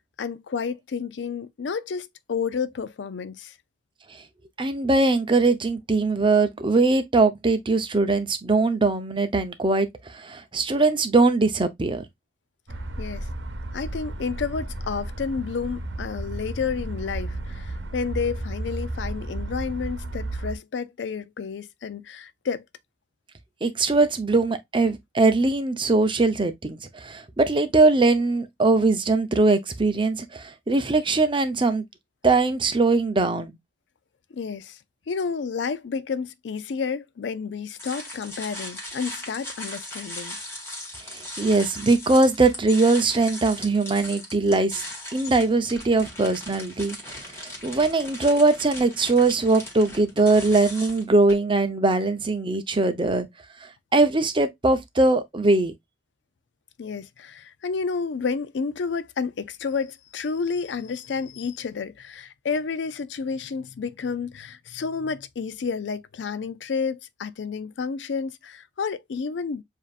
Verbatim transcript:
and quiet thinking, not just oral performance. And by encouraging teamwork, we talkative students don't dominate and quiet students don't disappear. Yes, I think introverts often bloom uh, later in life when they finally find environments that respect their pace and depth. Extroverts bloom ev- early in social settings, but later learn a wisdom through experience, reflection, and sometimes slowing down. Yes, you know, life becomes easier when we stop comparing and start understanding. Yes, because that real strength of humanity lies in diversity of personality. When introverts and extroverts work together, learning, growing, and balancing each other every step of the way. Yes, and you know, when introverts and extroverts truly understand each other, everyday situations become so much easier, like planning trips, attending functions, or even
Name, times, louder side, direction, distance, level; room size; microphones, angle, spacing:
voice 1, 0.2-3.6 13.0-13.3 13.7-22.6 34.3-34.8 35.1-40.4 56.8-69.6, left 5 dB, 75° left, 0.4 m, -30 dB
voice 2, 4.6-12.0 23.6-31.8 32.2-33.5 41.0-44.8 45.1-53.3 53.9-55.7, right 3 dB, 30° right, 0.7 m, -21 dB
sound 1, 12.7-20.6, right 1 dB, 90° right, 0.9 m, -33 dB
sound 2, 37.8-51.3, left 1 dB, 15° left, 1.6 m, -38 dB
7.2 x 2.8 x 2.4 m
head